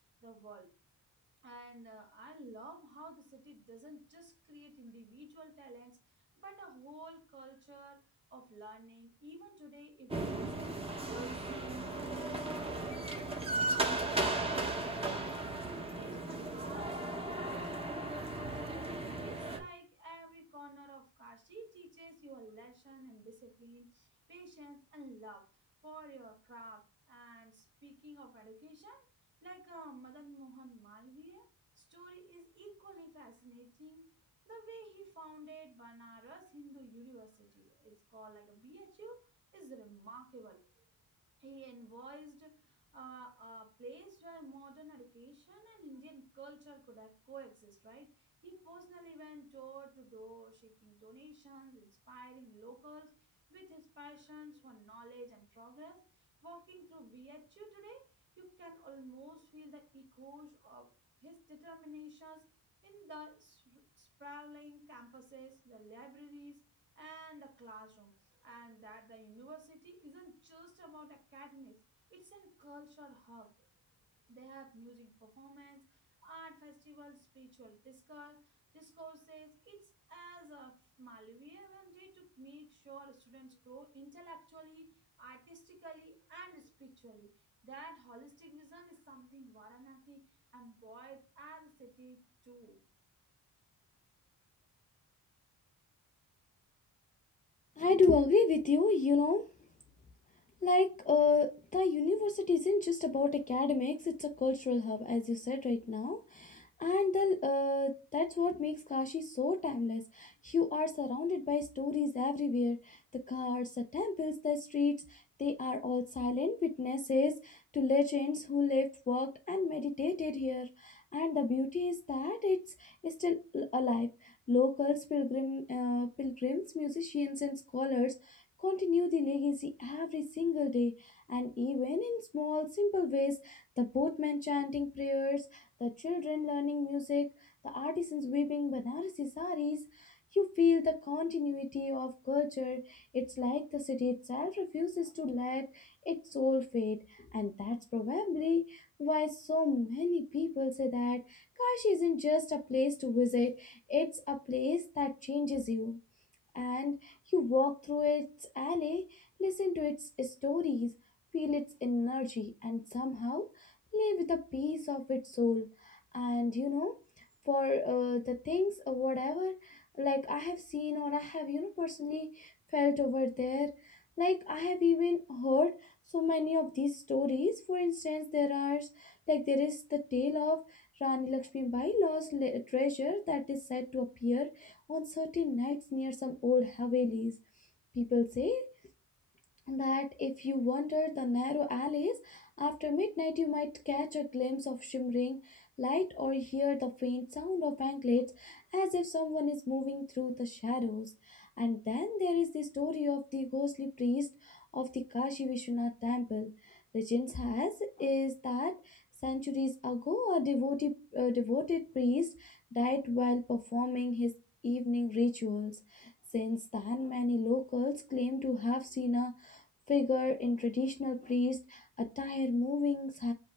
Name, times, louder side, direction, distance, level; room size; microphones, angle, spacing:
voice 1, 0.2-0.7 1.4-6.0 6.4-8.0 8.3-10.8 11.1-18.9 19.2-25.5 25.8-29.1 29.4-31.5 31.7-34.1 34.4-40.8 41.4-53.1 53.5-56.0 56.4-58.1 58.4-60.9 61.2-62.5 62.8-66.7 66.9-71.8 72.1-73.5 74.3-87.3 87.6-92.8, right 2 dB, 30° right, 1.5 m, -53 dB
Train Station, 10.1-19.6, right 2 dB, 15° right, 0.8 m, -36 dB
voice 2, 97.8-99.4 100.6-113.0 113.3-156.0 156.5-160.9 161.3-187.3 187.9-188.6 189.7-214.3 214.6-223.3, left 4 dB, 25° left, 0.3 m, -32 dB
5.3 x 2.1 x 4.1 m
cardioid pair, 110°, 36 cm